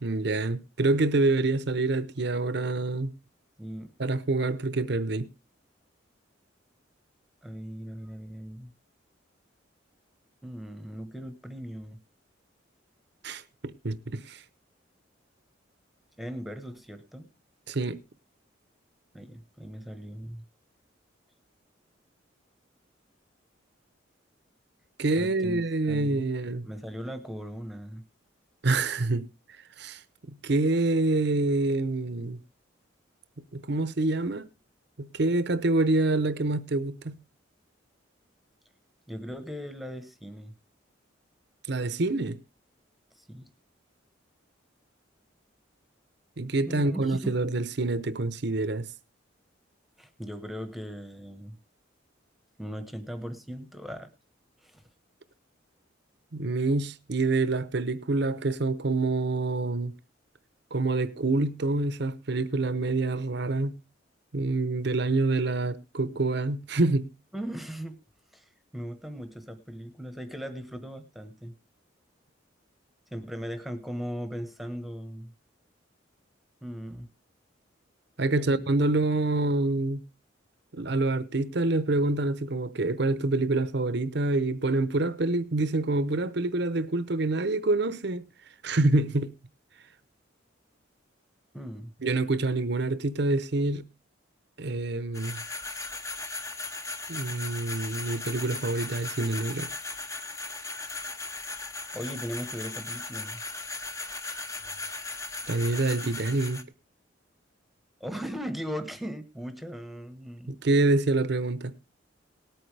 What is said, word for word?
Ya, creo que te debería salir a ti ahora Sí, para jugar porque perdí. a ver, a ver, a ver, a ver. Mm, no quiero el premio. En versus, ¿cierto? Sí, Ahí, ya, ahí me salió. A ver quién. Ahí. ¿qué? Me salió la corona. ¿Qué? ¿Cómo se llama? ¿Qué categoría es la que más te gusta? Yo creo que la de cine. ¿La de cine? Sí. ¿Y qué tan conocedor del cine te consideras? Yo creo que un ochenta por ciento. Ah, Mish, y de las películas que son como, como de culto, esas películas medias raras, mm, del año de la Cocoa. me gustan mucho esas películas. Hay que las disfruto bastante. Siempre me dejan como pensando. mm, Hay que echar cuando lo, a los artistas les preguntan así como que ¿cuál es tu película favorita? Y ponen puras peli, dicen como puras películas de culto que nadie conoce. mm. Yo no he escuchado a ningún artista decir em, mm, mi película favorita es Cine Negro. Oye, tenemos que ver esa película. También la del Titanic. Oh, me equivoqué. Pucha. mm. ¿Qué decía la pregunta?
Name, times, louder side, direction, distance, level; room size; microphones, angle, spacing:
voice 1, 0.0-3.1 4.0-5.3 13.2-14.4 17.7-18.0 25.0-26.7 28.6-29.3 29.8-32.4 33.4-34.5 35.0-37.2 41.7-42.4 46.4-48.9 56.3-59.9 60.7-63.8 64.3-67.1 78.2-80.0 80.7-88.3 88.6-89.3 92.0-93.9 94.6-95.4 97.1-99.7 105.5-106.6 110.5-111.7, right 2 dB, 60° right, 0.8 m, -26 dB
voice 2, 3.6-3.9 7.4-8.7 10.4-12.0 16.2-17.3 19.1-20.4 25.2-26.3 26.6-28.0 39.1-40.5 43.1-43.5 46.7-47.4 50.0-51.6 52.6-54.1 54.6-54.8 67.3-68.0 68.3-68.4 68.7-71.5 73.1-75.3 76.6-77.1 78.4-78.7 91.5-91.9 101.9-103.4 108.0-110.7, equal, ahead, 1.2 m, -38 dB
sound 1, 95.1-106.6, left 3 dB, 15° left, 0.9 m, -37 dB
19.0 x 8.8 x 3.3 m
head